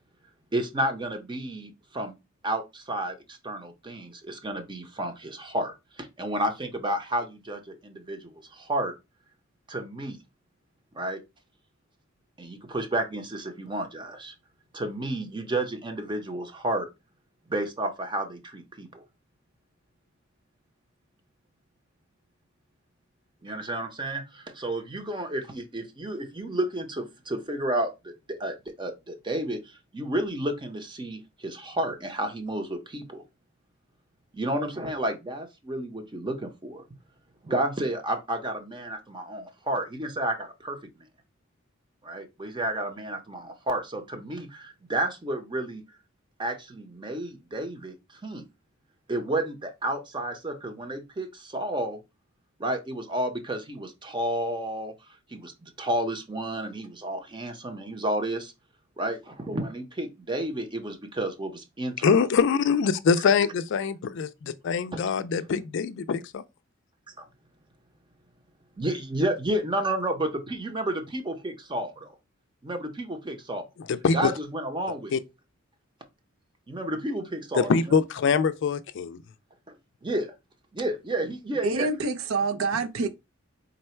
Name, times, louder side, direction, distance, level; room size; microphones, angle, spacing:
voice 1, 0.5-2.1 2.4-8.9 9.7-10.2 10.9-11.2 12.4-14.3 14.7-16.9 17.5-19.0 23.4-29.6 29.9-33.2 34.3-36.8 37.4-40.8 42.0-45.8 46.4-48.4 49.1-52.0 52.6-54.9 55.3-58.5 59.0-62.2 67.2-67.3 68.8-72.1 72.6-73.6 74.1-75.1 76.7-77.9 80.0-80.3 80.7-81.9, right 1 dB, 25° right, 0.7 m, -31 dB
voice 2, 62.0-66.4 73.9-74.3 75.1-75.2 77.6-79.2, left 5 dB, 60° left, 0.4 m, -24 dB
voice 3, 81.6-83.1, right 3 dB, 75° right, 0.5 m, -27 dB
3.9 x 2.2 x 4.3 m
head